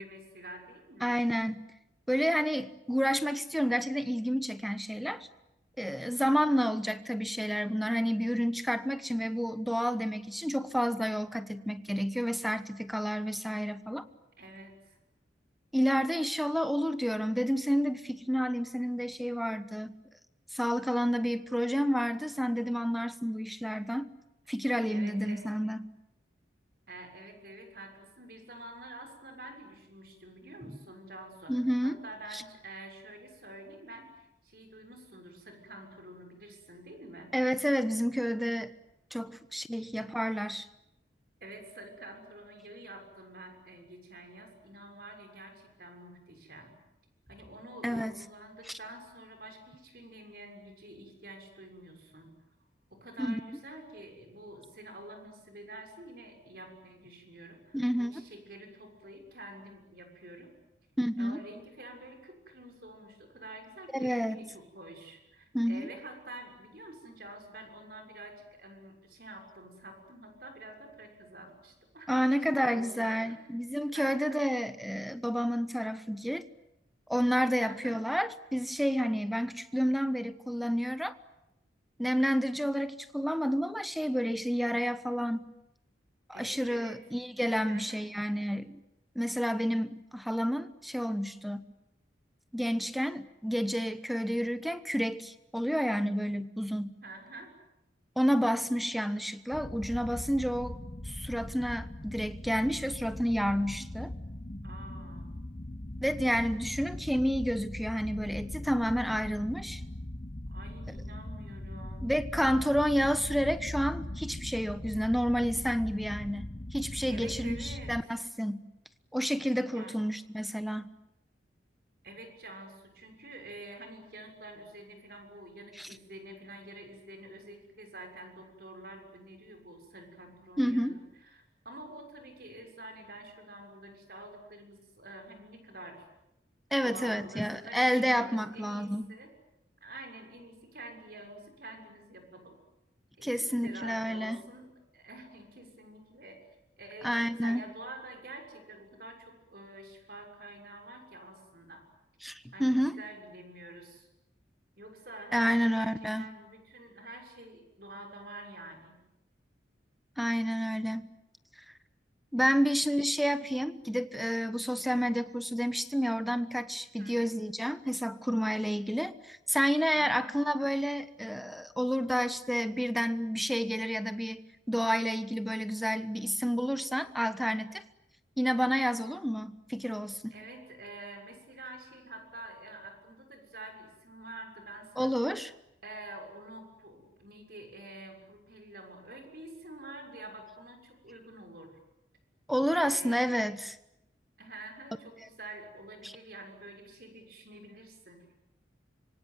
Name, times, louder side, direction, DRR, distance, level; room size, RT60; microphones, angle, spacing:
voice 1, 0.0-1.2 6.1-6.7 14.4-15.0 24.8-25.6 26.9-37.3 40.0-40.1 41.4-46.7 47.3-52.3 52.9-60.5 61.2-73.5 73.9-74.4 77.6-78.0 86.3-87.0 87.6-88.0 97.0-97.5 104.6-105.3 110.5-112.1 117.1-118.1 119.7-120.0 122.0-136.1 136.8-139.3 139.8-142.5 143.2-146.4 146.8-151.8 152.5-154.1 154.8-158.9 162.4-162.5 167.0-167.3 169.9-170.4 180.3-185.1 185.8-191.7 192.7-193.2 194.4-198.4, right 1 dB, 55° right, 5 dB, 6.6 m, -48 dB
voice 2, 1.0-1.6 2.1-5.3 5.8-14.0 15.7-19.9 20.5-24.1 24.5-25.8 31.5-32.0 32.3-32.4 37.3-38.7 39.1-40.7 47.8-48.1 53.2-53.4 57.7-58.1 61.0-61.4 63.9-64.4 65.5-65.8 72.1-76.4 77.1-81.2 82.0-85.5 86.4-88.8 89.1-91.6 92.5-97.0 98.2-100.8 101.0-104.1 106.0-109.8 112.0-116.5 116.7-118.6 119.1-120.9 125.8-125.9 130.6-131.0 136.7-139.1 143.2-144.4 147.0-147.6 152.2-152.9 155.3-156.3 160.2-161.1 162.3-174.4 174.7-177.8 178.4-180.3 185.0-185.5 192.5-193.8 196.0-196.1, equal, ahead, 12 dB, 1.1 m, -30 dB
dark ambient underwater deep, 99.5-118.0, left 1 dB, 30° left, 1.1 m, -41 dB
26.0 x 24.5 x 9.4 m, 0.86 s
head